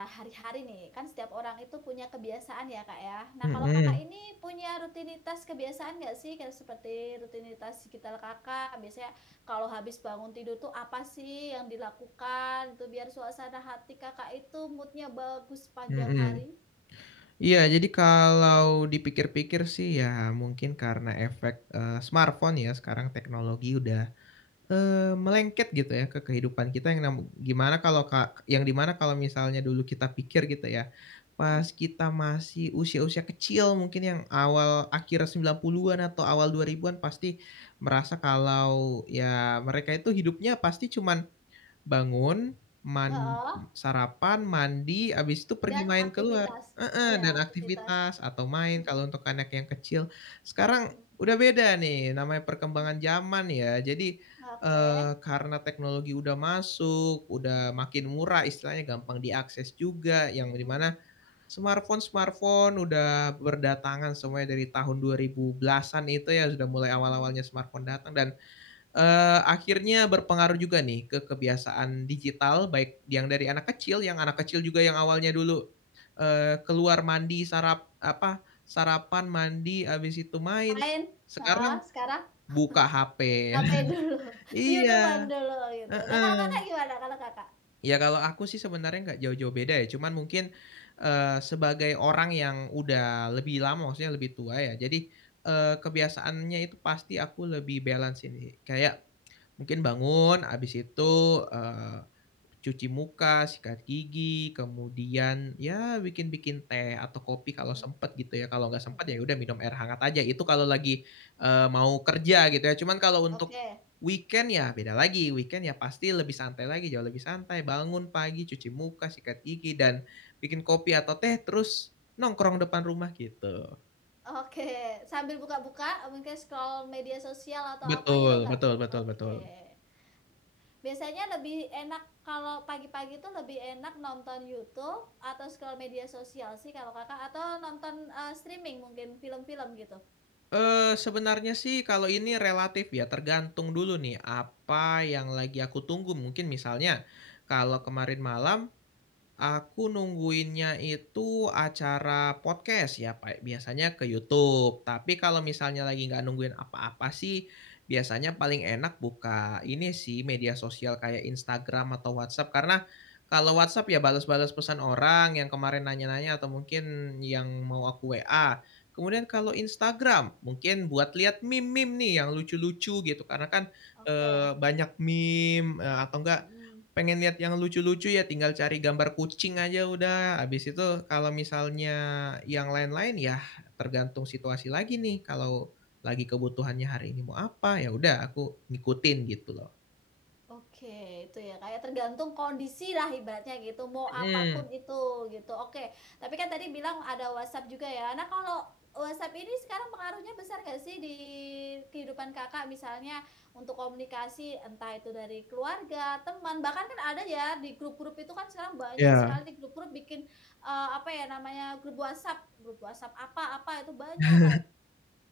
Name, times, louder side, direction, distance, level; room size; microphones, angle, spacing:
voice 1, 0.0-16.5 43.1-43.7 45.7-46.6 47.0-47.9 48.8-49.0 50.9-51.0 54.4-55.0 60.6-60.9 67.1-67.3 80.7-81.1 81.4-82.8 83.5-87.5 107.6-107.9 108.9-109.3 113.5-113.8 124.2-128.6 128.9-129.7 130.8-140.0 174.0-174.5 176.5-176.8 190.5-214.6, right 1 dB, ahead, 1.3 m, -38 dB
voice 2, 3.4-4.0 15.9-16.4 16.9-17.1 17.4-24.1 24.7-41.2 41.9-42.5 42.8-46.5 46.8-50.9 51.2-54.1 54.6-60.9 61.6-75.6 76.2-78.4 78.7-80.8 81.5-81.8 82.5-83.9 84.5-85.3 85.9-86.6 87.8-95.0 95.4-99.0 99.6-102.0 102.6-113.5 114.0-121.9 122.2-123.7 127.8-129.4 140.5-148.7 149.4-162.8 163.3-168.6 169.0-176.4 177.0-185.7 186.0-189.7 194.2-194.6 209.0-209.4 214.2-214.6, left 5 dB, 80° left, 0.5 m, -28 dB
8.1 x 4.9 x 3.3 m
head